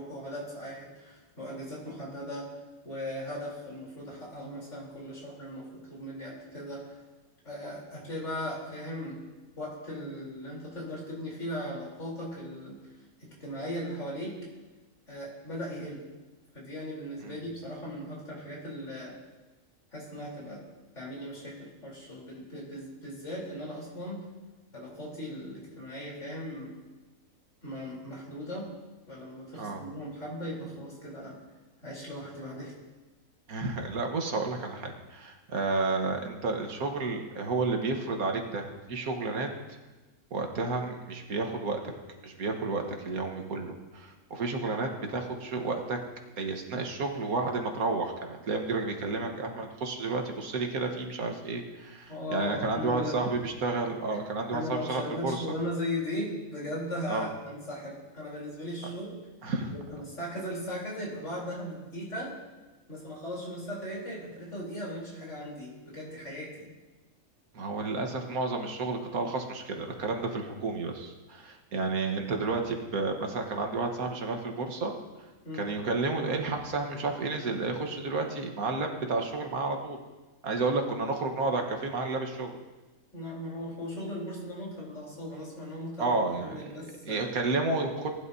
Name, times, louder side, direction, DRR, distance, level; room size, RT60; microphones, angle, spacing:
voice 1, 0.0-2.5 2.8-7.0 7.4-9.2 9.6-12.8 13.2-14.4 15.1-16.0 16.5-19.1 19.9-20.6 21.0-24.2 24.7-26.7 27.6-28.7 29.1-31.4 31.8-32.7 52.1-53.3 54.5-59.2 59.7-62.3 62.9-66.7 75.4-75.7 83.1-87.3, equal, 55° left, -4 dB, 4.1 m, -38 dB
voice 2, 33.5-39.5 40.3-41.9 42.2-46.0 46.4-55.5 57.1-57.3 59.4-59.7 67.5-74.9 75.5-80.0 80.4-82.6 86.0-86.7 87.0-88.1, right 3 dB, 85° right, 3 dB, 1.8 m, -31 dB
19.5 x 11.0 x 2.7 m, 1.2 s
omnidirectional pair, 1.5 m